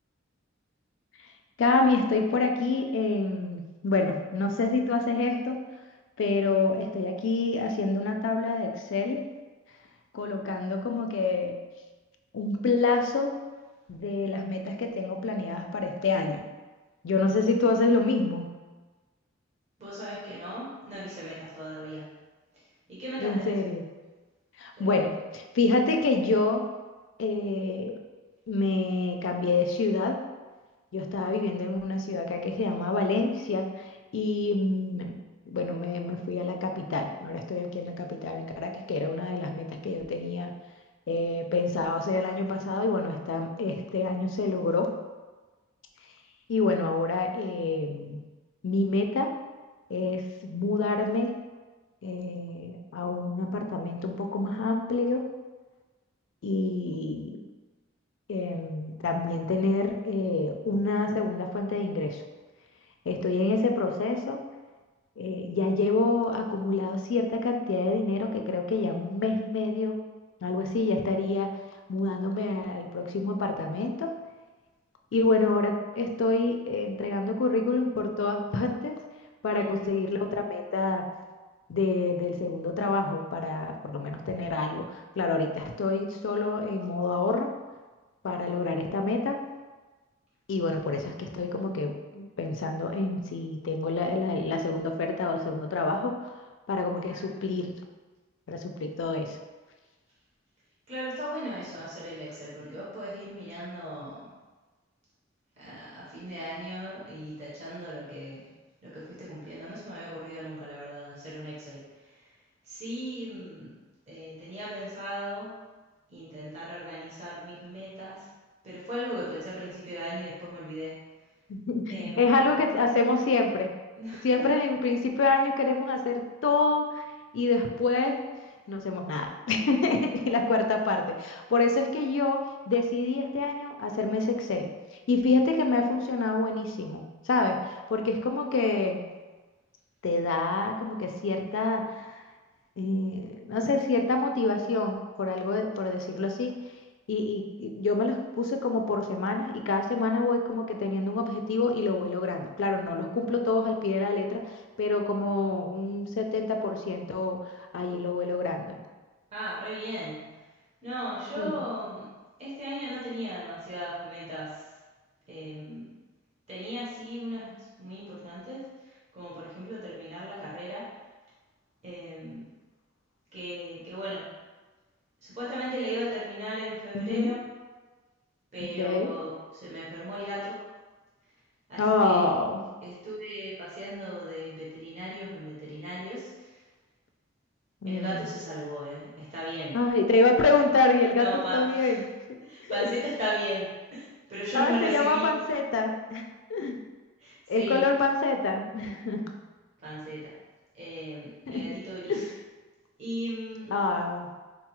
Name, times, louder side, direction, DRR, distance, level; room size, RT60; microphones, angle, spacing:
voice 1, 1.6-5.6 6.2-9.2 10.1-11.6 12.3-13.3 13.9-16.4 17.0-18.5 23.2-23.8 24.6-26.6 27.2-28.0 28.5-30.2 30.9-40.6 41.1-44.9 46.5-48.2 48.6-49.3 49.9-51.3 52.0-55.3 56.4-57.4 58.3-62.2 63.1-64.4 65.2-70.0 70.4-71.6 71.9-74.1 75.1-79.0 79.4-81.1 81.7-87.5 88.2-89.4 90.5-96.3 96.7-97.7 98.5-99.4 121.5-123.7 124.2-127.0 127.3-128.2 128.7-134.7 135.1-139.1 140.0-142.2 142.8-146.5 147.1-154.5 154.8-158.8 161.4-161.6 176.9-177.3 178.6-179.1 181.8-182.6 187.8-188.3 189.7-192.1 192.6-192.9 194.5-196.8 197.5-199.3 201.5-201.6 202.1-202.3 203.7-204.3, left 3 dB, 70° left, 4 dB, 0.4 m, -27 dB
voice 2, 19.8-22.2 22.9-23.5 24.8-25.0 79.5-79.7 97.1-97.2 100.9-104.4 105.6-108.5 108.8-112.3 112.6-113.8 114.1-115.5 116.1-118.3 118.6-121.0 121.9-122.5 123.9-124.5 159.3-160.4 160.8-162.1 162.4-164.6 165.3-165.9 166.5-170.9 171.8-172.5 173.3-174.2 175.2-177.4 178.5-180.5 181.7-182.3 182.8-186.6 187.9-189.8 191.1-192.0 192.4-195.3 197.2-197.9 199.8-200.3 200.7-202.2 203.0-203.8, equal, 35° right, -8 dB, 1.0 m, -37 dB
3.9 x 2.3 x 2.9 m, 1.2 s
head